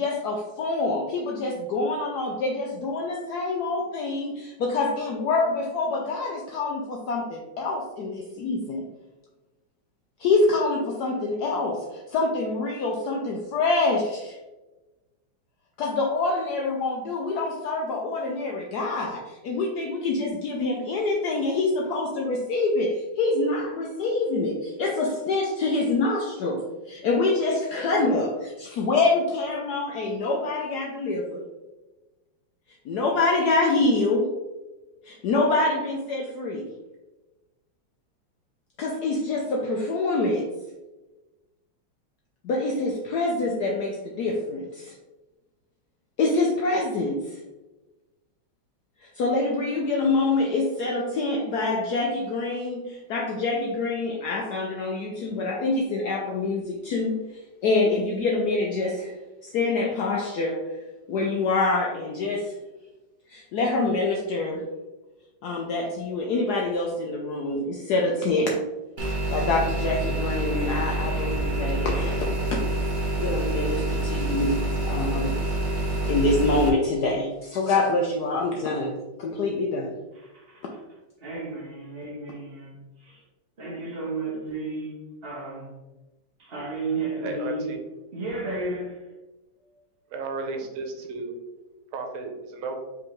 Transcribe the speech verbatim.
just a form. People just going along, they're just doing the same old thing because it worked before, but God is calling for something else in this season. He's calling for something else, something real, something fresh. Because the ordinary won't do. We don't serve an ordinary God. And we think we can just give him anything and he's supposed to receive it. He's not receiving it. It's a stench to his nostrils. And we just cutting up, sweating, carrying on. Ain't nobody got delivered. Nobody got healed. Nobody been set free. Because it's just a performance. But it's his presence that makes the difference. It's his presence. So Lady Bree, you get a moment. It's Set a Tent by Jackie Green. Doctor Jackie Green. I found it on YouTube, but I think it's in Apple Music too. And if you get a minute, just stay in that posture where you are and just let her minister um, that to you and anybody else in the room. It's Set a Tent by Doctor Jackie Green. And I, I believe that it'll minister to you um, in this moment today. So God bless you all. I'm done. Completely done. Amen. Amen. Thank you so much, Bree. Um, I really have to. Hey, Auntie. Yeah, baby. May I release this to Prophet Zeno?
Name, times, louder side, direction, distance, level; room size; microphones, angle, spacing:
voice 1, 0.0-8.9 10.2-14.4 15.8-26.6 26.9-31.4 32.9-34.3 35.1-36.6 38.8-40.4 42.4-44.9 46.2-47.2 49.2-57.2 57.6-59.1 59.4-60.6 61.1-62.5 63.3-64.6 65.4-68.5 69.3-72.3 73.2-75.4 76.0-79.9, left 3 dB, 75° left, 0.9 m, -26 dB
sound 1, 69.0-76.7, right 1 dB, 60° right, 0.5 m, -27 dB
voice 2, 80.1-80.8 81.2-83.2 83.6-85.0 85.2-85.7 86.4-87.9 88.1-89.0, right 3 dB, 35° right, 1.3 m, -33 dB
voice 3, 87.2-87.8 90.1-91.3 91.9-92.8, right 3 dB, 85° right, 1.6 m, -33 dB
4.9 x 3.5 x 3.0 m
omnidirectional pair, 2.2 m